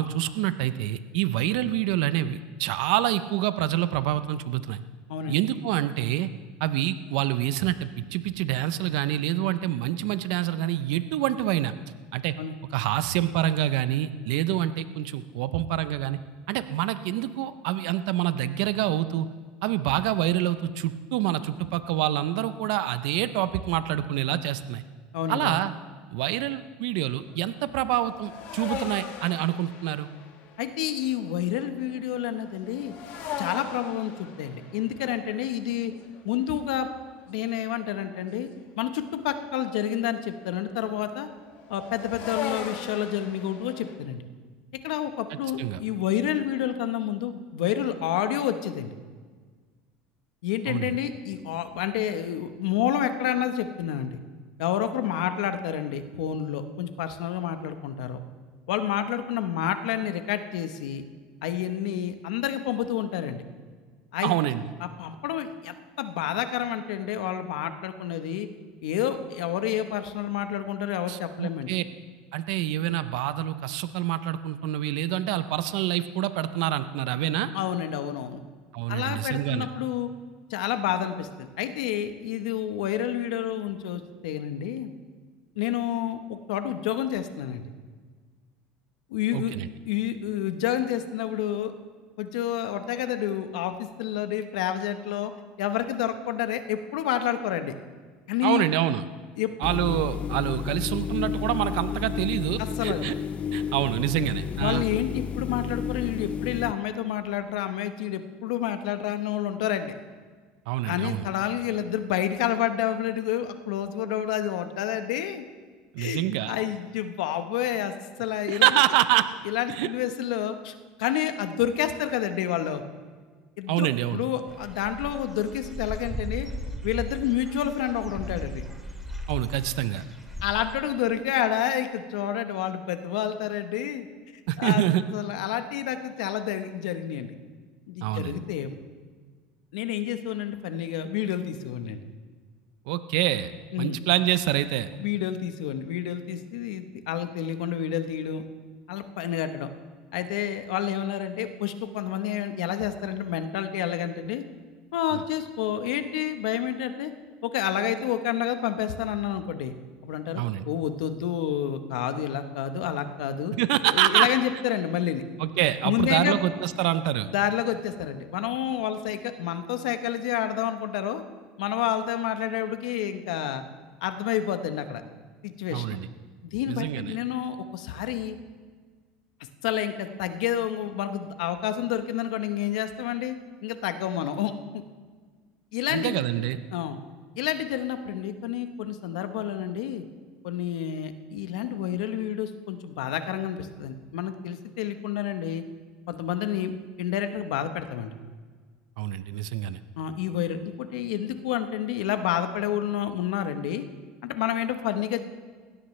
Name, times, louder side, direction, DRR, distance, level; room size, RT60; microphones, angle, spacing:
voice 1, 0.0-4.8 5.3-6.3 6.6-11.7 12.1-12.3 12.7-16.2 16.5-19.3 19.6-24.8 25.3-25.7 26.1-30.1 45.6-45.8 50.7-51.0 64.2-64.7 71.1-71.8 72.3-77.5 78.7-79.7 89.3-89.7 98.4-99.0 99.6-103.1 103.5-104.8 110.7-111.2 115.9-116.5 118.5-119.3 119.7-119.9 123.7-124.3 129.3-130.0 134.5-135.0 138.0-138.4 142.9-143.5 143.8-144.9 160.3-160.6 163.6-164.3 165.4-167.3 175.7-176.1 176.7-177.1 185.9-186.6 199.0-199.8, right 14 dB, 80° right, 13 dB, 0.6 m, -26 dB
voice 2, 25.1-25.6 30.6-32.9 33.4-35.9 36.2-36.9 37.3-38.5 38.8-41.3 41.7-44.2 44.8-48.9 50.4-54.2 54.6-58.2 58.7-61.0 61.4-63.4 64.1-64.3 65.0-68.5 68.8-71.7 77.5-78.4 78.9-80.1 80.5-84.9 85.6-87.6 89.1-89.5 89.8-91.7 92.2-95.3 95.6-97.7 98.3-98.7 99.4-99.5 102.6-103.0 104.6-109.9 110.8-115.4 116.0-117.9 118.2-118.8 119.4-122.8 123.6-126.5 126.8-128.6 130.4-134.1 134.6-137.3 137.9-138.7 139.7-142.0 143.7-144.0 145.0-148.4 148.9-149.7 150.1-154.4 154.9-157.1 157.4-159.7 160.0-163.5 163.9-165.2 165.8-166.4 167.3-171.2 171.6-173.6 174.0-175.0 175.4-176.0 176.4-178.4 179.6-184.8 185.7-186.2 186.7-187.0 187.4-190.0 190.4-195.6 196.1-196.7 197.0-198.1 200.0-203.8 204.2-205.2, left 11 dB, 90° left, 9 dB, 1.0 m, -29 dB
sound 1, 26.9-38.3 38.6-44.0, left 8 dB, 65° left, 2.0 m, -40 dB
sound 2, 99.6-106.7, left 7 dB, 35° left, 0.5 m, -32 dB
Dog / Bird, 124.5-130.8, left 1 dB, 5° right, 2.2 m, -37 dB
20.5 x 16.0 x 3.2 m, 1.5 s
supercardioid pair, 105°, 4 cm